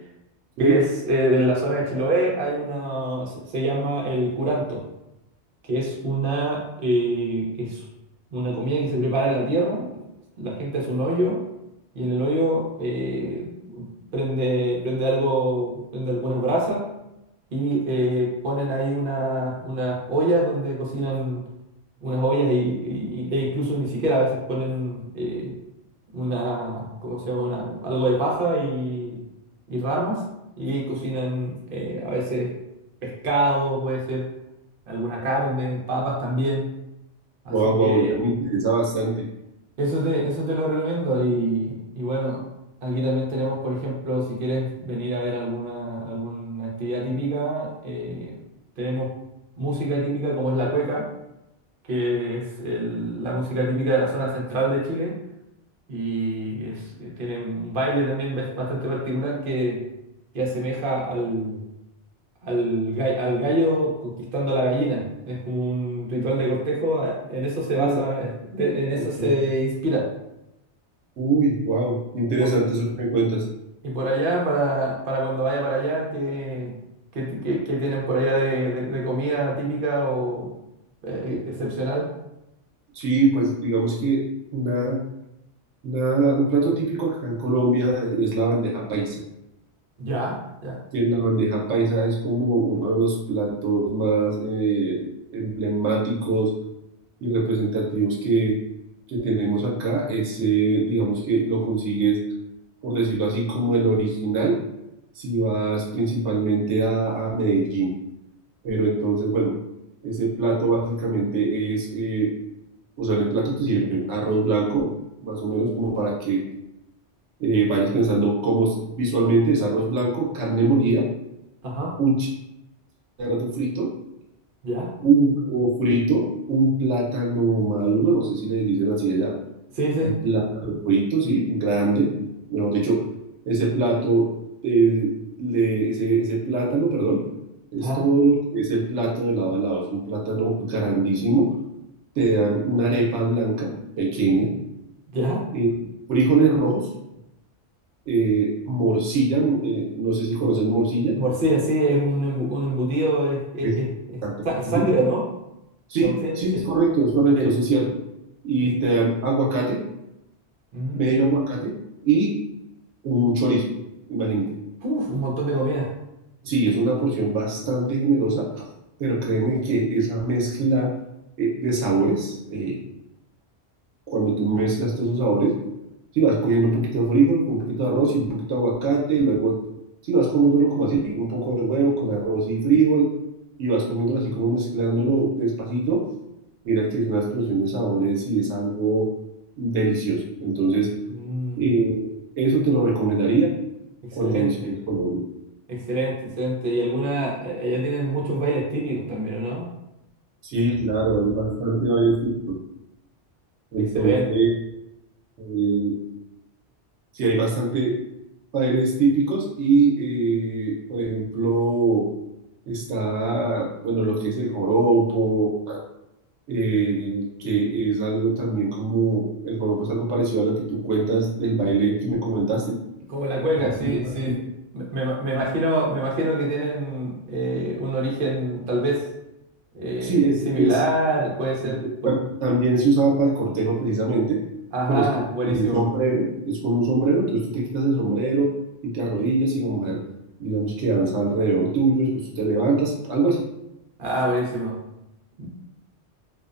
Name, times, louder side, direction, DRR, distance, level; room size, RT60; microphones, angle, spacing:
voice 1, 0.6-4.8 5.7-7.8 8.3-9.9 10.4-11.4 11.9-16.8 17.5-21.4 22.0-25.6 26.1-29.2 29.7-30.3 30.6-32.5 33.0-34.3 34.9-36.7 37.4-38.1 39.8-42.4 42.8-48.4 48.8-49.1 49.6-51.1 51.9-55.2 55.9-59.8 60.3-61.6 62.4-70.1 72.4-72.5 73.8-76.8 77.1-80.5 81.0-82.1 90.0-90.8 121.6-121.9 124.6-124.9 129.8-130.2 137.8-138.0 145.1-145.5 151.2-155.3 156.0-156.6 157.4-157.5 160.7-161.1 164.8-165.9 191.1-191.6 194.0-194.5 195.7-199.7 203.9-204.3 223.1-224.4 224.7-229.0 229.7-232.1 234.7-235.9 244.0-244.8 245.4-245.6, right 1 dB, 55° right, -3 dB, 0.8 m, -25 dB
voice 2, 37.5-39.3 67.7-68.0 69.2-69.3 71.2-73.4 81.3-81.4 82.9-84.2 84.5-85.0 85.8-89.2 90.9-96.5 97.2-98.6 99.1-102.2 102.8-104.6 105.2-107.9 108.6-109.5 110.0-112.3 113.0-114.9 115.2-116.4 117.4-121.1 122.0-122.3 123.2-123.9 125.0-129.3 130.0-132.1 132.5-133.1 133.5-134.3 134.6-135.1 135.4-137.2 137.7-141.5 142.2-143.7 144.0-144.5 145.5-145.7 146.1-146.9 148.1-151.2 153.6-153.7 154.2-154.3 154.6-154.9 155.9-157.9 158.4-159.8 160.9-161.7 162.0-162.3 163.0-163.7 164.1-164.5 166.4-168.6 169.0-170.9 171.4-172.8 174.1-175.6 176.1-179.6 180.0-183.1 183.6-186.0 186.6-189.1 189.6-190.9 191.6-192.1 192.4-193.5 194.2-195.2 200.4-202.6 203.7-204.5 205.4-205.9 207.1-207.9 208.5-212.1 212.7-215.8 216.5-222.8 223.8-224.3 225.3-225.4 230.0-230.8 231.6-234.4 234.9-235.1 235.4-238.5 238.8-240.0 240.4-243.4, right 3 dB, 85° right, -3 dB, 0.9 m, -22 dB
2.5 x 2.0 x 2.4 m, 0.88 s
omnidirectional pair, 1.2 m